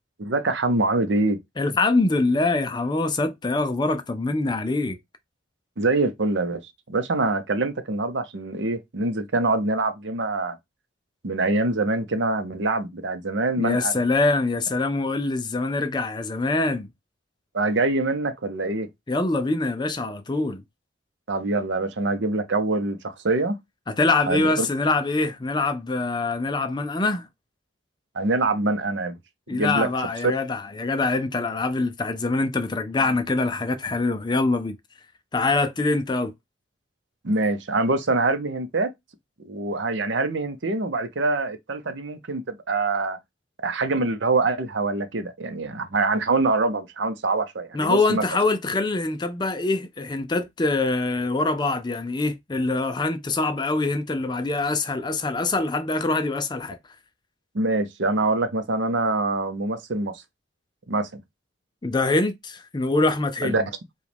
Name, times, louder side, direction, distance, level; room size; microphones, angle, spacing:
voice 1, 0.2-1.4 5.8-6.6 6.9-10.6 11.2-13.9 17.5-18.9 21.3-23.6 24.3-24.7 28.1-29.2 29.5-29.9 30.2-30.3 37.2-38.9 39.5-43.2 43.6-48.2 57.5-60.2 60.9-61.2 63.4-63.6, right 3 dB, 70° right, 0.7 m, -24 dB
voice 2, 1.6-5.0 13.6-16.9 19.1-20.6 23.9-27.3 29.5-34.8 35.3-36.3 47.7-56.8 61.8-63.6, left 3 dB, 20° left, 0.4 m, -24 dB
5.0 x 2.3 x 3.3 m
head